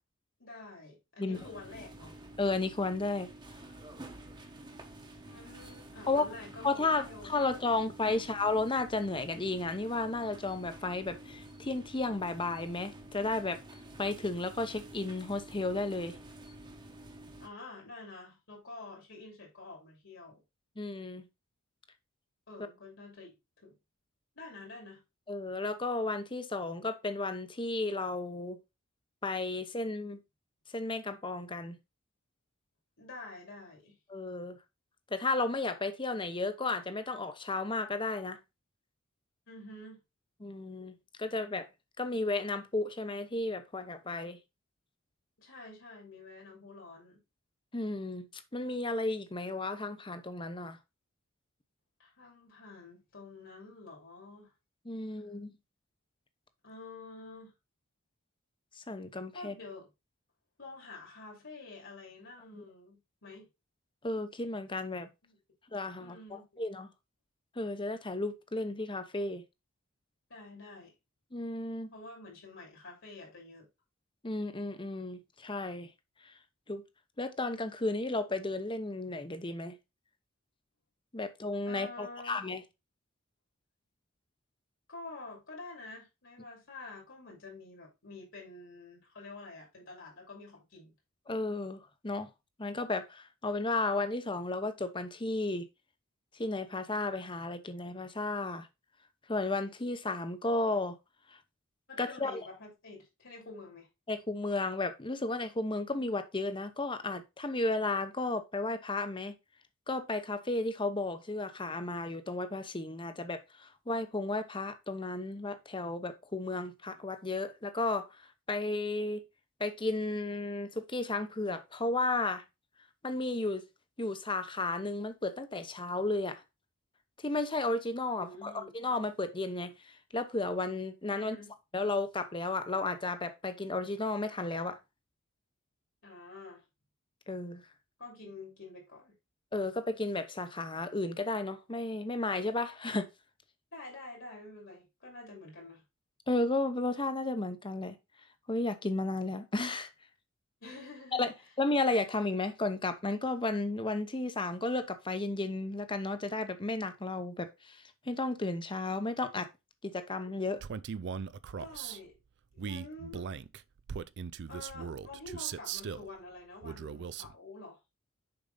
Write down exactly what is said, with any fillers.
ได้ อันนี้คือวันแรกเนาะ เออ อันนี้คือวันแรก อเะ พราะวว่่า า เพราะถ้า ถ้าเราจองไฟลต์เช้า เราน่าจะเหนื่อยกันเองอะ นี่ว่าน่าจะจองแบบไฟลต์แบบเที่ยง ๆ บ่าย ๆ ไหม จะได้แบบไปถึง แล้วก็เช็กอิน Hostel ได้เลย อา ได้นะ แล้วก็เช็กอินเสร็จก็ออกมาเที่ยว อืม เออ ก็น่าจะถึง ได้นะ ๆ เออ แล้วก็วันที่ สอง ก็เป็นวันที่เราไปเส้น เส้นแม่กำปองกัน ได้ ๆ เออ แต่ถ้าเราไม่อยากไปเที่ยวไหนเยอะ ก็อาจจะไม่ต้องออกเช้ามากก็ได้นะ อือฮึ อืม ก็จะแบบ ก็มีแวะน้ำพุใช่ไหม ที่แบบพลอยอยากไป? ใช่ ๆ มีแวะน้ำพุร้อน อืม มันมีอะไรอีกไหมวะ ทางผ่านตรงนั้นน่ะ? ทางผ่านตรงนั้นเหรอ? อืม เออ สันกำแพก็เง ดี๋ยวลองหาคาเฟอะไรนั่งไหม? เออ คิดเหมือนกันแบบ เผื่อหาอืม คาเฟเนาะ เออ จะได้ถ่ายรูปเล่นที่คาเฟ ได้ อืๆ เพม ราะว่าเหมือนเชียงใหม่คาเฟอะจะเยอะ อืม ๆ ๆ ใช่ ทุก แล้วตอนกลางคืนนี้เราไปเดินเล่นไหนกันดีไหม? แบบตรงไนท์พลาซาเออ ไหม? ก็ ก็ได้นะ ไนท์พลาซา ก็เหมือนจะมีแบบ มีเป็น เขาเรียกว่าอะไรอะ เป็นตลาดแล้วก็มีของกิน เออ เนาะ งั้นก็แบบ เอาเป็นว่าวันที่ สอง เราก็จบกันที่ ที่ไนท์พลาซา ไปหาอะไรกินไนท์พลาซา ส่วนวันที่ สาม ก็ กมันจะ็อยูเ่ที่ยว ไหนอีกอะ พ เอ๊ย ที่ในคูเมืองไหม? ในคูเมือง แบบรู้สึกว่าในคูเมืองก็มีวัดเยอะนะ ก็อาจ ถ้ามีเวลาก็ไปไหว้พระไหม ก็ไปคาเฟที่เขาบอก ชื่ออาขาอามา อยู่ตรงวัดภาษี อาจจะแบบไหว้พงไหว้พระตรงนั้น วัดแถวแบบคูเมือง พระวัดเยอะ แล้วก็ไป ไปกินสุกี้ช้างเผือก เพราะว่ามันมีอยู่ อยู่สาขาหนึ่ง มันเปิดตั้งแต่เช้าเลยอะ ที่ไม่ใช่ออริจินัลออะ เพราะออริจินัลมันเปิดเย็นไง แล้วเผื่อวันนั้นอืวันที่ สอม ง แล้วเรากลับแล้วอะ เราอาจจะแบบไปกินออริจินัลไม่ทันแล้วอะ อา เออ ก็กิน กินไปก่อน เออ ก็ไปกินแบบสาขาอื่นก็ได้เนาะ ไม่ ไม่ mind ใช่เปล่า? ได้ ๆ ๆ ไม่เป็นไร ก็น่าจะเหมือนกันนะ เออ ก็รสชาติน่าจะเหมือนกันแหละ เฮ้ย อยากกินมานานแล้ว อะไร แล้วมีอะไรอยากทำอีกไหมก่อนกลับ? งั้นก็วัน วันที่ สาม ก็เลือกกลับไฟลต์เย็น ๆ แล้วกันเนาะ จะได้แบบไม่หนักเรา แบบไม่ต้องตื่นเช้า ไม่ต้องอัดกิจกรรมเยอะ twenty-one ได้ across. งั้ We น blank put into อ่า this world วันที่ to เราก sit ลับมันคือ still. วันอะไรนะ วัน Woodrow เสา Wilson ร์เหรอ?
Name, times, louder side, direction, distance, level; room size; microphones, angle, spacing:
voice 1, 0.4-2.2 5.3-8.4 17.4-20.4 22.5-23.4 23.6-23.7 24.4-25.0 33.0-34.0 39.5-40.0 45.4-47.2 52.0-54.5 56.6-57.5 59.3-59.9 60.6-63.5 65.2-65.4 66.0-66.6 70.3-70.9 71.9-73.7 81.6-82.4 84.9-90.9 101.9-103.9 128.2-128.7 131.1-131.5 136.0-136.6 138.0-139.2 143.7-145.8 150.6-151.3 161.6-162.2 162.5-163.3 164.5-167.8, left 3 dB, 60° left, 2.7 m, -48 dB
sound 1, 1.3-17.5, right 1 dB, 20° right, 1.1 m, -50 dB
voice 2, 2.4-3.3 6.1-6.3 6.6-13.6 14.0-16.1 20.8-21.2 25.3-28.6 29.2-30.2 30.7-31.8 34.1-34.6 35.1-38.4 40.4-41.7 42.0-44.4 47.7-50.8 54.9-55.6 58.9-59.5 62.5-62.6 64.0-65.1 65.7-66.2 66.6-66.9 67.6-69.4 71.3-71.9 74.2-75.9 76.2-76.3 76.7-76.8 77.2-79.7 81.1-82.6 91.3-92.3 92.6-95.7 96.4-98.7 99.3-101.0 102.0-102.4 104.1-109.3 109.9-118.1 118.5-119.2 119.6-122.4 123.0-123.6 124.0-126.4 127.2-131.4 131.7-134.8 137.3-137.6 139.5-143.1 146.3-147.9 148.5-149.9 151.2-159.5 159.8-160.6, left 2 dB, 25° left, 0.9 m, -33 dB
Male speech man speaking, 160.6-162.0 162.6-166.1 166.6-167.3, right 7 dB, 55° right, 0.4 m, -39 dB
6.8 x 5.1 x 3.9 m
head